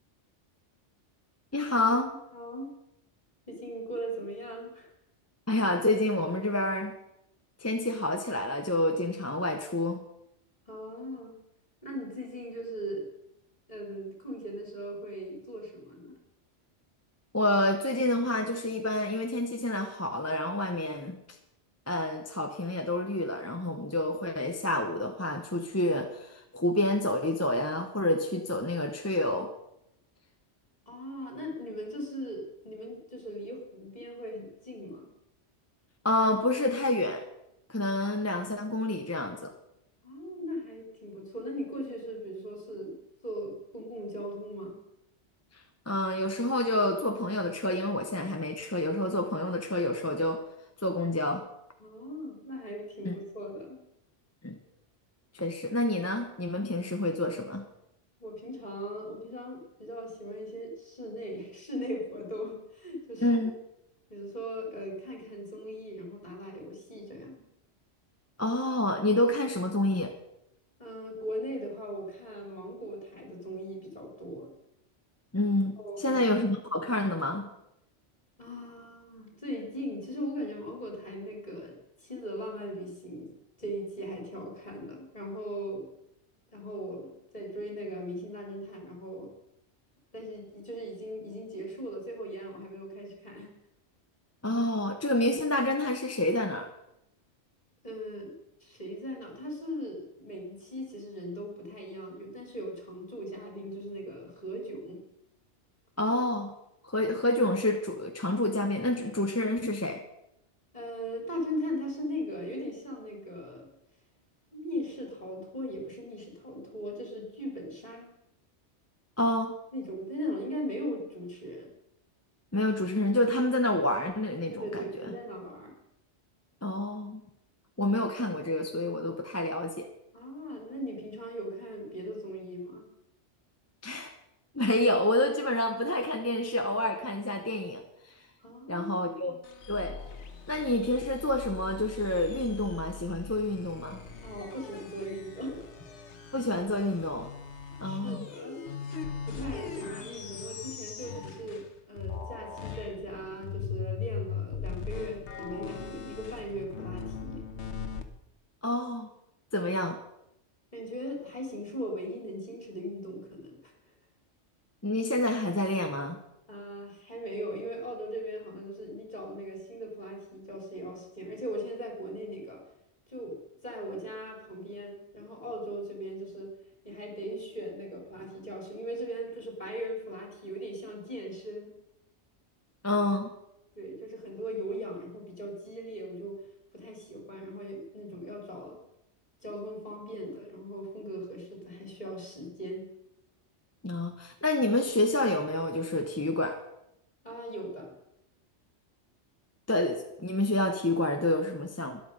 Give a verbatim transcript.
你好，好，最近过得怎么样？哎呀，最近我们这边儿天气好起来了，就经常外出。哦，那你最近就是嗯，空闲的时候会做什么呢？我最近的话，就是一般因为天气现在好了，然后外面呃草坪也都绿了，然后我们就会下午的话出去湖边走一走呀，或者去走那个 trail。哦，那你们就是你们就是离湖边会很近吗？呃，不是太远，可能两三公里这样子。哦，那还挺不错。那你过去是比如说是坐公共交通吗？嗯，有时候就坐朋友的车，因为我现在还没车，有时候坐朋友的车，有时候就坐公交。哦，那还挺不嗯错的。嗯。确实，那你呢？你们平时会做什么？我平常我平常比较喜欢一些室内室内活动，就是嗯，比如说呃看看综艺，然后打打游戏这样。哦，你都看什么综艺？嗯，国内的话，我看芒果台的综艺比较多。嗯，现在哦，有什么好看的吗？啊，最近其实我感觉芒果台那个《妻子的浪漫旅行》这一季还挺好看的，然后，然后我在追那个《明星大侦探》，然后但是就是已经已经结束了，最后一案我还没有开始看。哦，这个《明星大侦探》是谁在那儿？嗯，谁在哪？他是每一期其实人都不太一样，有但是有常驻嘉宾，就是那个何炅。哦，何何炅是主常驻嘉宾，那主主持人是谁？呃，大侦探他是那个有点像那个密室逃脱，也不是密室逃脱，就是剧本杀哦，那种，但那种应该没有主持人。没有主持人，就是他们在那儿玩儿那那对对对，种感觉。人在那玩儿。哦，我没有看过这个，所以我都不太了解。啊，那你平常有看别的综艺吗？没有，我都基本上不太看电视，偶尔看一下电影。然后啊，就对。那你平时做什么？就是运动吗？喜欢做运动吗？哦，不喜欢做运动。不喜欢做运动。是的，哦，不太喜欢运动。我之前就只是呃假期在家就是练了两个月，也没两个月，一个半月普拉提。哦，怎么样？感觉还行，是我唯一能坚持的运动可能。你现在还在练吗？呃，还没有，因为澳洲这边好像就是你找那个新的普拉提教室也要时间，而且我现在在国内那个就在我家旁边，然后澳洲这边就是你还得选那个普拉提教室，因为这边就是白人普拉提有点像健身。嗯，对，就是很多有氧，然后比较激烈，我就不太喜欢，然后也那种要找交通方便的，然后风格合适的，还需要时间。哦，那你们学校有没有就是体育馆儿？啊，有的。对，你们学校体育馆儿都有什么项目？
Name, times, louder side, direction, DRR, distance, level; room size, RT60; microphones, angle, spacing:
voice 1, 1.5-2.1 5.5-7.0 7.6-10.0 17.3-21.2 21.9-29.5 36.0-37.2 37.7-39.5 45.5-50.4 50.8-51.4 53.0-53.2 54.4-54.6 55.3-57.7 63.2-63.5 68.4-70.1 75.3-77.5 94.4-96.7 106.0-106.5 106.8-110.0 119.2-119.5 122.5-125.1 126.6-127.2 127.8-129.9 133.8-134.2 134.5-138.1 138.7-139.4 139.7-140.0 140.5-144.0 146.3-147.3 147.8-148.2 158.6-159.1 159.5-160.0 164.8-166.2 182.8-183.3 193.8-196.6 199.7-202.0, left 1 dB, 15° left, 5 dB, 0.8 m, -28 dB
voice 2, 2.3-2.7 3.5-4.9 10.7-11.4 11.8-13.1 13.7-16.2 30.9-35.1 40.0-44.8 51.8-53.8 58.2-63.4 64.1-67.4 70.8-74.5 75.8-76.2 78.4-83.3 83.6-85.9 86.5-89.3 90.1-93.6 97.8-98.3 98.6-105.1 110.7-113.7 114.5-118.1 119.7-121.7 124.5-125.8 130.1-132.9 138.4-139.3 144.2-145.7 147.8-148.6 149.3-157.4 160.7-163.7 166.5-172.6 173.1-176.5 176.8-181.7 183.8-186.4 186.7-188.8 189.4-192.9 197.2-198.0, equal, 35° left, 1 dB, 3.6 m, -39 dB
sound 1, 139.4-151.7 152.0-158.0, left 6 dB, 75° left, 1.4 m, -40 dB
13.0 x 11.5 x 5.4 m, 0.82 s
omnidirectional pair, 1.2 m